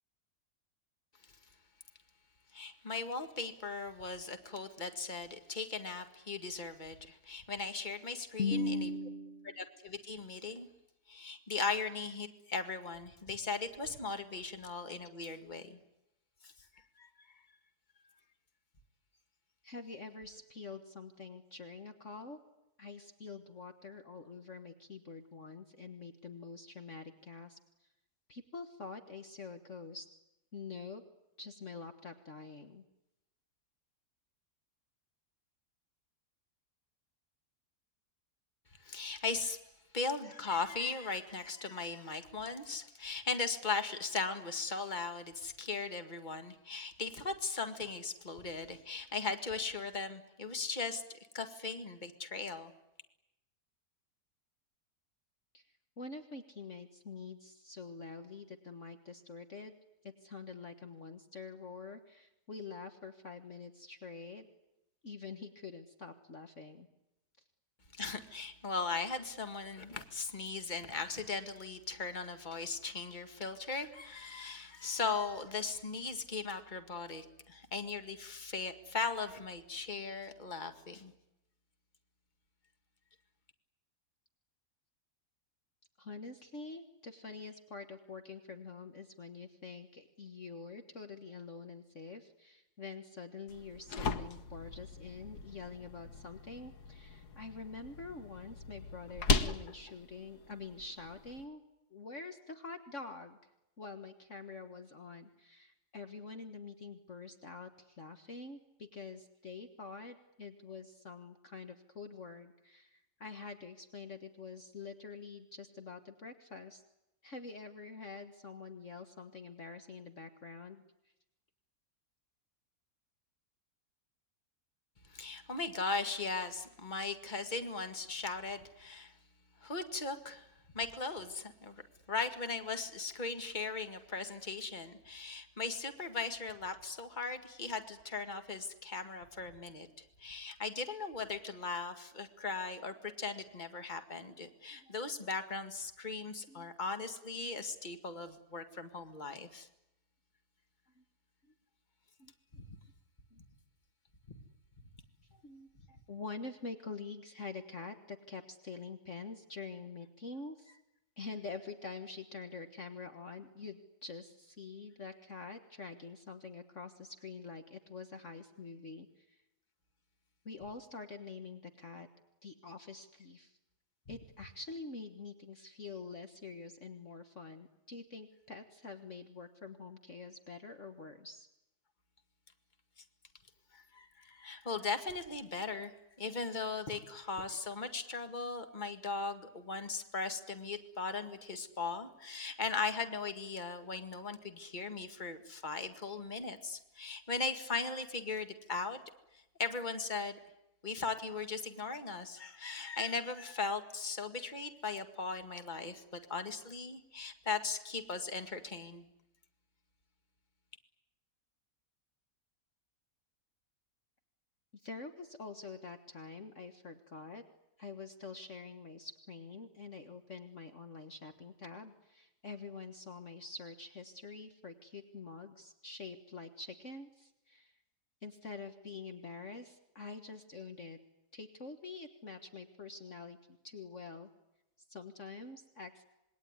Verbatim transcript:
My wallpaper was a quote that said, "Take a nap, you deserve it." When I shared my screen in a productivity meeting, the irony hit everyone. They said it was motivational in a weird way. Have you ever spilled something during a call? I spilled water all over my keyboard once and made the most dramatic gasp. People thought I saw a ghost. Nope, just my laptop dying. I spilled coffee right next to my mic once, and the splash sound was so loud it scared everyone. They thought something exploded. I had to assure them it was just caffeine betrayal. One of my teammates sneezed so loudly that the mic distorted. It sounded like a monster roar. We laughed for five minutes straight. Even he couldn't stop laughing. Well, I had someone sneeze and accidentally turn on a voice changer filter. So the sneeze came out robotic. I nearly fa- fell off my chair laughing. Honestly, the funniest part of working from home is when you think you're totally alone and safe, then suddenly your sibling barges in yelling about something. I remember once my brother came in shooting, I mean shouting, "Where's the hot dog?" while my camera was on. Everyone in the meeting burst out laughing because they thought it was some kind of code word. I had to explain that it was literally just about the breakfast. Have you ever had someone yell something embarrassing in the background? Oh my gosh, yes. My cousin once shouted, "Who took my clothes?" R- right when I was screen sharing a presentation. My supervisor laughed so hard he had to turn off his camera for a minute. I didn't know whether to laugh, uh, cry, or pretend it never happened. Those background screams are honestly a staple of work from home life. One of my colleagues had a cat that kept stealing pens during meetings, and every time she turned her camera on, you'd just see the cat dragging something across the screen like it was a heist movie. We all started naming the cat the office thief. It actually made meetings feel less serious and more fun. Do you think pets have made work from home chaos better or worse? Well, definitely better. Even though they cause so much trouble, my dog once pressed the mute button with his paw, and I had no idea why no one could hear me for five whole minutes. When I finally figured it out, everyone said, "We thought you were just ignoring us." I never felt so betrayed by a paw in my life, but honestly, pets keep us entertained. There was also that time I forgot I was still sharing my screen and I opened my online shopping tab. Everyone saw my search history for cute mugs shaped like chickens. Instead of being embarrassed, I just owned it. They told me it matched my personality too well. Sometimes acc-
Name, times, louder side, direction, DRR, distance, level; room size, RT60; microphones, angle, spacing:
voice 1, 2.5-8.6 9.6-10.7 11.1-15.8 16.4-16.5 17.0-17.1 38.8-39.6 39.9-51.0 51.3-52.7 68.0-81.1 125.1-129.1 129.6-130.5 130.7-131.8 132.1-149.7 152.5-152.8 154.3-154.4 183.7-185.9 186.2-199.0 199.6-200.4 200.8-209.1, left 4 dB, 30° left, 8 dB, 2.1 m, -38 dB
voice 2, 8.4-9.6 19.6-22.4 22.8-27.9 28.3-30.1 30.5-31.0 31.4-32.8 55.5-55.7 56.0-59.7 60.0-64.5 65.0-66.9 86.0-101.6 101.9-103.5 103.8-116.8 117.2-120.8 144.7-145.0 146.5-146.7 151.0-151.1 152.2-152.3 153.3-153.4 155.3-160.8 161.2-169.4 170.5-172.1 172.4-173.6 174.1-181.5 214.7-217.4 217.8-227.8 228.2-231.0 231.3-234.3 234.9-236.1, left 4 dB, 50° left, 7 dB, 1.9 m, -46 dB
sound 1, 93.5-101.4, left 3 dB, 70° left, 1.9 m, -38 dB
27.0 x 21.5 x 9.8 m, 0.88 s
omnidirectional pair, 1.7 m